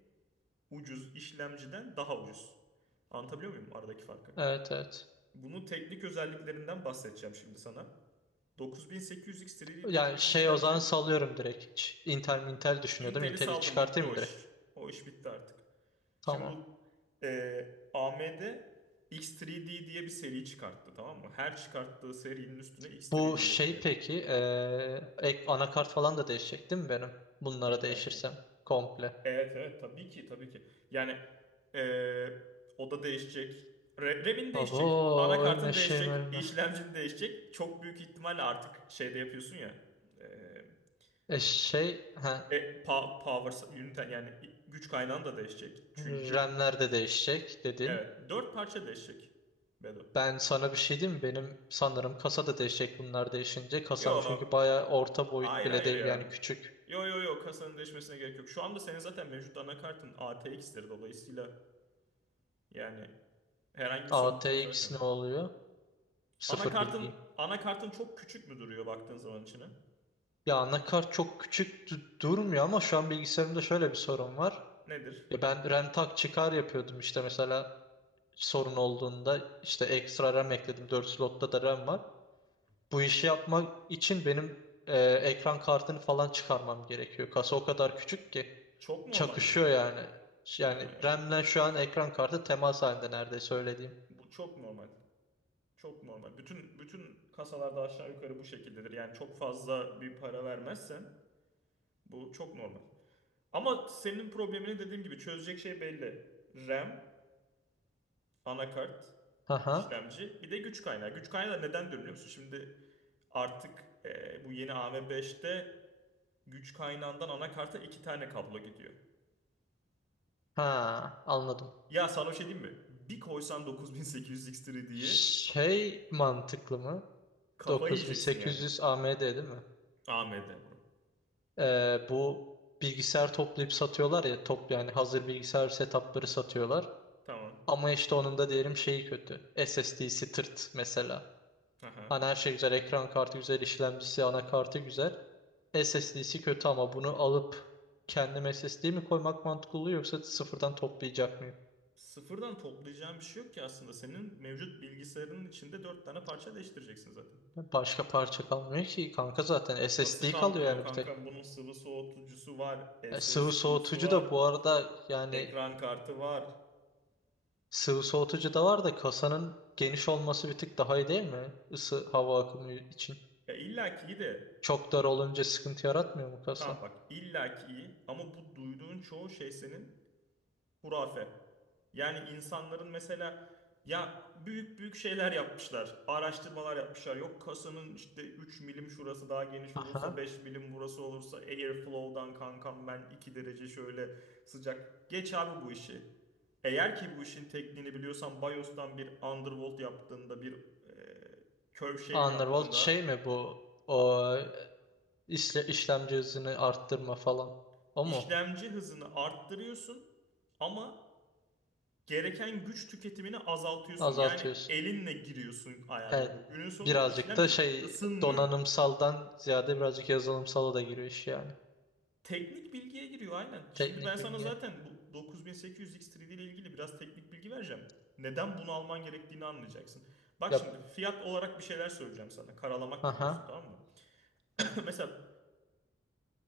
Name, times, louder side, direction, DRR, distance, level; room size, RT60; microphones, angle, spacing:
voice 1, 0.7-2.5 3.1-4.4 5.3-7.9 8.6-10.8 13.0-14.3 14.8-15.4 16.3-16.6 17.2-18.6 19.1-23.8 27.7-28.0 29.2-30.6 30.9-31.2 31.7-32.4 32.8-33.6 34.0-34.9 35.2-39.8 40.2-40.7 42.5-46.4 47.8-49.3 49.8-50.1 54.0-54.5 55.4-56.3 56.9-61.5 62.7-63.1 63.7-64.9 66.5-67.1 67.4-69.7 74.9-75.3 88.8-89.6 90.6-91.0 94.2-94.9 95.8-101.1 102.1-102.8 103.5-106.2 106.5-107.0 108.4-109.0 109.7-112.7 113.3-115.7 116.5-118.9 121.9-125.2 127.6-128.6 130.0-130.8 137.3-137.6 141.8-142.1 152.0-157.3 160.0-164.3 165.3-166.5 173.5-174.4 176.6-179.9 180.8-181.3 181.9-183.4 183.8-194.8 195.1-196.0 196.6-201.4 201.7-202.9 208.0-210.0 210.6-210.9 212.1-217.5 217.8-218.5 222.2-227.8 228.2-230.1 230.4-234.1 234.6-235.2, right 3 dB, 40° right, 8 dB, 1.6 m, -40 dB
voice 2, 4.4-5.0 9.8-14.3 16.3-16.5 23.1-27.1 27.4-28.4 28.7-29.1 34.5-36.4 41.3-42.4 46.0-48.0 50.1-54.2 54.5-56.5 64.1-65.5 66.4-66.6 70.5-74.6 75.3-77.6 78.4-82.0 82.9-84.5 84.9-88.4 89.1-90.1 90.5-93.9 109.5-109.8 120.6-121.7 125.0-127.0 127.7-129.6 131.6-132.4 132.8-136.9 137.7-141.2 142.1-145.1 145.7-147.6 148.1-150.7 151.0-151.5 157.6-161.0 163.1-165.5 167.7-169.5 169.8-173.2 174.6-176.7 189.8-190.1 202.1-203.5 203.9-204.7 205.3-207.5 208.0-208.2 214.0-214.7 216.1-216.3 216.8-217.9 218.2-221.5 223.8-224.1 224.4-224.5 230.5-230.6 233.0-233.4, left 3 dB, 25° left, 13 dB, 0.5 m, -32 dB
20.5 x 8.2 x 7.4 m, 1.3 s
head